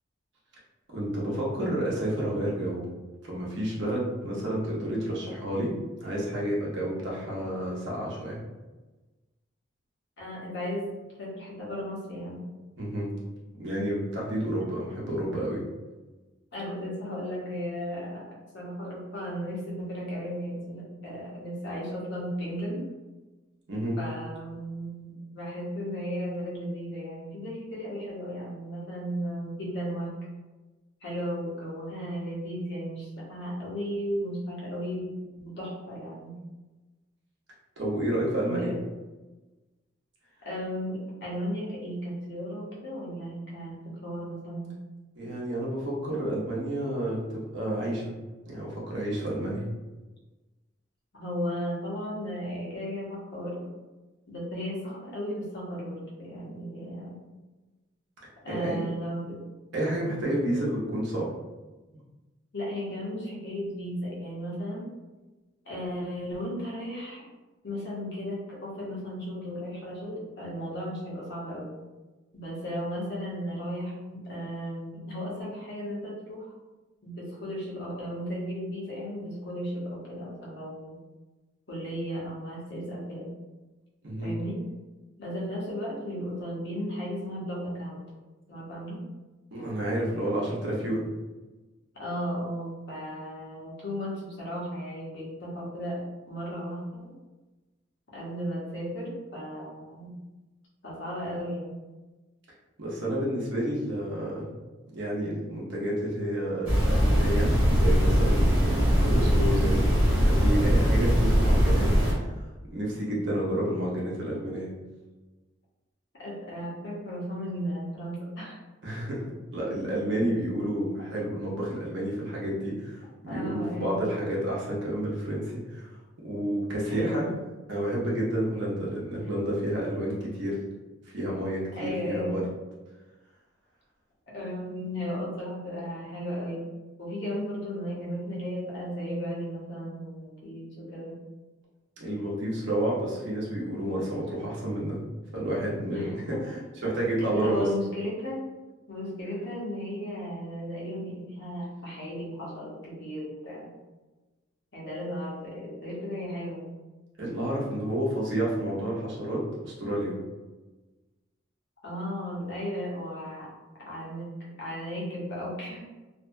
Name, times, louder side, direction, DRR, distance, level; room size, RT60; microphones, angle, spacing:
voice 1, 0.9-2.9 3.2-5.7 6.0-8.4 12.8-13.1 13.6-15.6 23.7-24.0 37.8-38.7 45.2-48.1 48.5-49.6 58.5-58.9 59.7-61.3 84.0-84.3 89.5-91.1 102.8-104.5 104.9-110.0 110.3-112.5 112.7-114.7 118.8-119.2 119.5-125.9 126.2-127.3 127.7-130.6 131.1-132.4 142.0-145.0 145.3-146.3 146.8-147.7 157.2-160.1, right 1 dB, 65° right, -4 dB, 0.8 m, -30 dB
voice 2, 10.2-12.4 16.5-22.8 24.0-30.2 31.0-36.4 38.4-38.8 40.4-44.7 51.1-53.6 54.3-57.2 58.4-59.4 60.5-60.6 62.5-64.9 65.6-67.2 67.6-71.7 72.3-76.5 77.0-81.0 81.7-83.3 84.2-84.6 85.2-88.0 88.5-89.1 91.9-96.0 96.3-97.2 98.1-100.1 100.8-101.7 116.2-118.6 123.3-124.1 126.9-127.3 131.7-132.5 134.3-136.6 137.0-141.2 145.9-146.5 147.2-148.5 148.9-153.7 154.7-156.7 161.8-163.5 163.8-164.3 164.6-165.8, equal, 60° left, -5 dB, 0.9 m, -35 dB
sound 1, 106.7-112.1, equal, 10° right, 0.9 m, -21 dB
2.6 x 2.2 x 2.6 m, 1.2 s
head